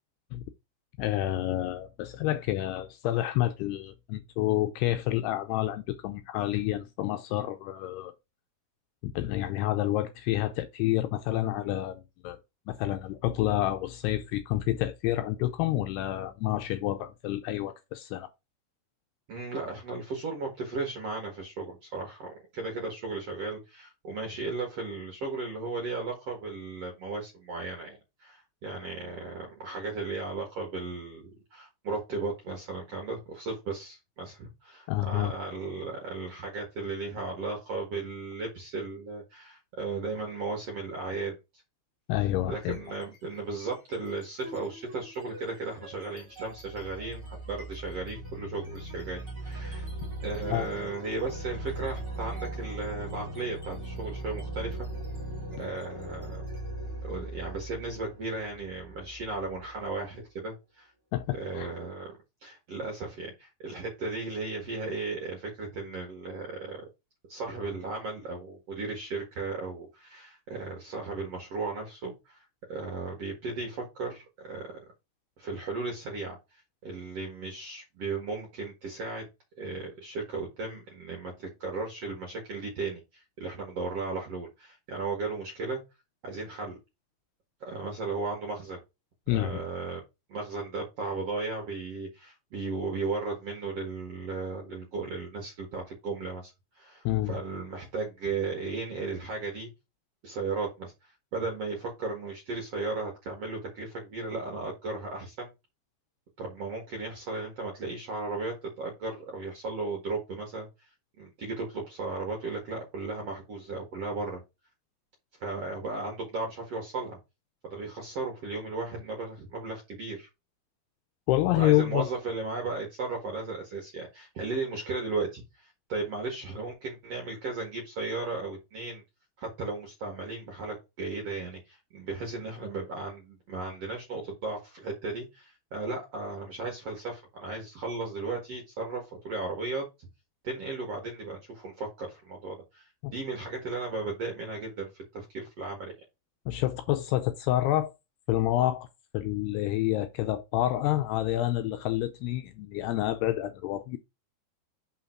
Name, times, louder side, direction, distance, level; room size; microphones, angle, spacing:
voice 1, 1.0-8.1 9.0-12.4 12.7-18.3 34.9-35.3 42.1-42.8 50.5-50.7 61.1-61.7 89.3-89.6 97.1-97.3 121.3-122.1 143.0-143.1 146.5-147.9 148.3-148.9 149.1-154.0, left 14 dB, 80° left, 2.4 m, -28 dB
voice 2, 19.3-41.4 42.5-49.9 50.2-54.9 55.6-56.4 57.0-60.9 61.3-66.8 67.3-72.4 72.7-74.7 75.4-76.4 76.8-79.3 79.6-85.8 86.2-86.8 87.6-88.8 89.3-90.0 90.3-99.7 100.2-105.5 106.4-110.7 111.2-114.4 115.4-117.2 117.6-120.3 121.6-129.0 129.4-139.8 140.4-145.9, right 3 dB, 55° right, 1.8 m, -35 dB
sound 1, 42.6-43.2 43.5-60.1, right 1 dB, 10° right, 1.5 m, -40 dB
5.8 x 3.8 x 5.8 m
omnidirectional pair, 5.0 m